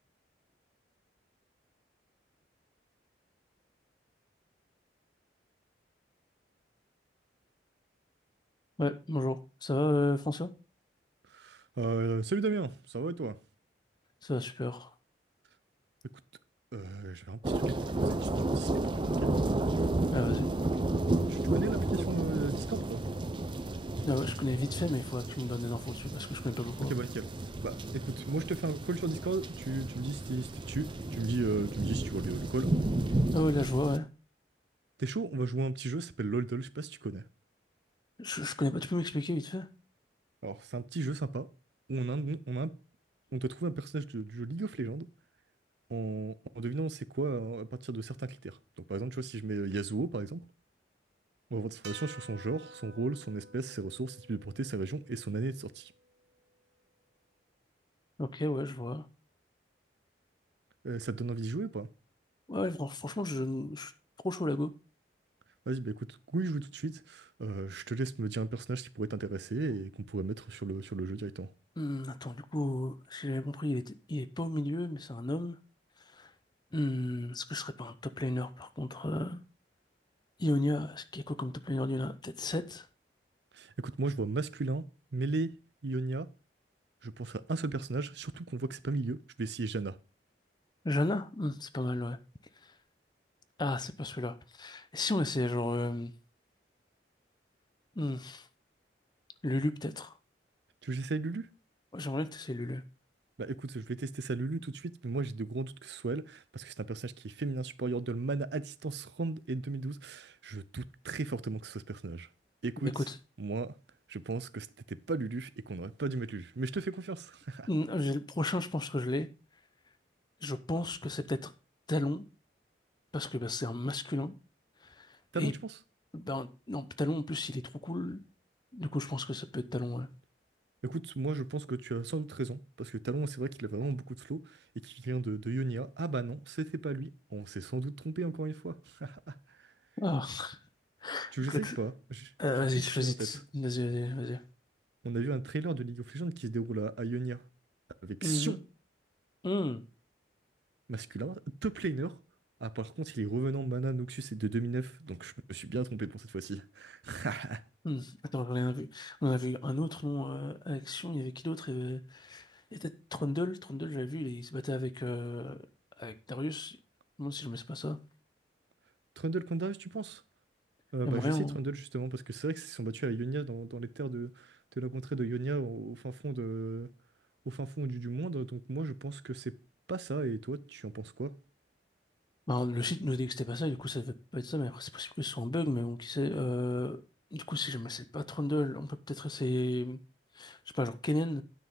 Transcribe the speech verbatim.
Ouais, bonjour. Ça va, euh, François? Euh, salut Damien, ça va et toi? Ça va super. Écoute, euh, j'avais un petit truc à te proposer, je sais pas si c'est pratique. Ah, vas-y. Tu, tu connais l'application euh, Discord, toi? Ah ouais, je connais vite fait, mais il faudra que tu me donnes des infos dessus parce que je connais pas beaucoup. Ok, bah nickel. Bah écoute, moi je te fais un call sur Discord, tu, tu me dis si t'es si t'es dessus, tu me dis, euh, tu me dis si tu vois le, le call. Ah ouais, là je vois, ouais. T'es chaud? On va jouer à un petit jeu, ça s'appelle LOLtol, je sais pas si tu connais. Je, je connais pas, tu peux m'expliquer vite fait? Alors c'est un petit jeu sympa, où on a, un- on a, un- on doit trouver un personnage de- du jeu League of Legends en, en devinant c'est quoi euh, à partir de certains critères. Donc par exemple, tu vois, si je mets Yasuo par exemple, on va avoir des informations sur son genre, son rôle, son espèce, ses ressources, ses types de portée, sa région et son année de sortie. Ok, ouais, je vois. Euh, ça te donne envie d'y jouer ou pas? Ouais, ouais, fran- franchement, je, je suis trop chaud la go. Vas-y, bah écoute, oui, je joue tout de suite. Euh, je te laisse me dire un personnage qui pourrait t'intéresser et qu'on pourrait mettre sur le, sur le jeu directement. Hmm, attends, du coup, si j'avais compris, il est, il est pas au milieu, mais c'est un homme. Hmm, est-ce que je serais pas un top laner par contre? euh, Ionia, ce qui est quoi comme top laner d'Ionia? Peut-être sept. Écoute, moi je vois masculin, mêlé, Ionia. Je pense à un seul personnage, surtout qu'on voit que c'est pas milieu. Je vais essayer Janna. Janna? Hmm, c'est pas mal, ouais. Ah, c'est pas celui-là. Et si on essayait genre... euh, hmm, Lulu peut-être. Tu veux que j'essaye Lulu? Ouais, j'aimerais que tu essayes Lulu. Bah écoute, je vais tester ça Lulu tout de suite, mais moi j'ai de gros doutes que ce soit elle, parce que c'est un personnage qui est féminin supérieur de mana à distance Rand et deux mille douze. Je doute très fortement que ce soit ce personnage. Mais Écoute, écoute, moi, je pense que c'était pas Lulu et qu'on n'aurait pas dû mettre Lulu. Mais je te fais confiance. hmm, j'ai le prochain, je pense que je l'ai. Je pense que c'est peut-être Talon, parce que bah, c'est un masculin. Talon, tu Et penses? ben, non, Talon en plus, il est trop cool. Du coup, je pense que ça peut être Talon, ouais. Écoute, moi je pense que tu as sans doute raison, parce que Talon, c'est vrai qu'il a vraiment beaucoup de flow et qu'il vient de, de Ionia. Ah bah non, c'était pas lui. On s'est sans doute trompé encore une fois. Ah, Tu veux que j'essaye ou écoute, pas? J'ai euh, j'ai une vas-y, petite idée en tête. choisis. Vas-y, vas-y, vas-y. On a vu un trailer de League of Legends qui se déroule à, à Ionia avec Sion, Mhm. Hmm. masculin, top laner. Ah, par contre, il est revenant mana Noxus et de deux mille neuf, donc je me suis bien trompé pour cette fois-ci. Hmm. Attends, j'en ai un vu. On en a vu un autre nom euh, Action. Il y avait qui d'autre? Il y avait, il y avait peut-être Trundle. Trundle, j'avais vu, il, il se battait avec, euh, avec Darius. Moi, si je me sais pas ça. Trundle contre Darius, tu penses? Euh, bah, je vais J'aimerais essayer en... Trundle justement, parce que c'est vrai qu'ils se sont battus à Ionia dans, dans les terres de, de la contrée de Ionia au, au fin fond de, au fin fond du, du monde. Donc moi je pense que c'est pas ça. Et toi, tu en penses quoi? Ben, le site nous dit que c'était pas ça, du coup ça devait pas être ça, mais après c'est possible que ce soit un bug, mais bon, qui sait. Euh, Du coup, si jamais c'est pas Trundle, on peut peut-être essayer, je sais pas, genre Kennen.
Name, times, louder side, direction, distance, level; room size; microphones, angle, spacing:
voice 1, 8.8-10.5 14.2-14.9 20.1-20.5 24.0-26.9 33.3-34.1 38.2-39.7 58.2-59.1 62.5-63.9 64.2-64.7 71.8-75.6 76.1-76.3 76.7-79.4 80.4-82.9 90.8-92.2 92.6-92.7 93.6-96.1 98.0-98.5 99.4-100.1 101.9-102.8 112.8-113.2 117.7-119.3 120.4-121.5 121.9-122.3 123.1-124.3 124.8-125.5 126.1-128.2 128.7-130.1 140.0-140.6 141.0-141.8 142.4-144.4 148.2-148.6 149.4-149.8 157.8-165.6 166.0-166.8 167.2-168.0 171.1-171.6 182.5-187.0 187.3-190.0 190.3-191.4, left 1 dB, 25° left, 0.7 m, -33 dB
voice 2, 11.3-13.4 16.7-17.6 18.0-19.3 21.3-23.0 26.9-27.3 27.6-32.7 35.0-37.2 40.4-41.5 41.9-42.7 43.3-45.1 45.9-48.6 48.9-50.4 51.5-55.9 60.8-61.9 65.7-71.5 83.6-84.8 85.1-85.5 85.8-86.3 87.0-90.0 100.8-101.5 103.4-112.3 112.6-112.9 113.4-113.7 114.1-117.7 125.3-125.5 130.8-134.4 134.8-138.7 139.0-139.3 141.3-142.3 142.8-143.3 145.0-147.4 148.0-148.6 150.9-152.2 152.6-157.6 169.2-170.2 170.9-174.5 174.8-176.9 177.5-179.5 179.9-181.3, right 3 dB, 70° right, 0.6 m, -35 dB
sound 1, 17.4-34.0, right 2 dB, 30° right, 0.6 m, -32 dB
sound 2, 51.8-56.2, right 3 dB, 90° right, 1.3 m, -51 dB
9.9 x 6.1 x 5.2 m
head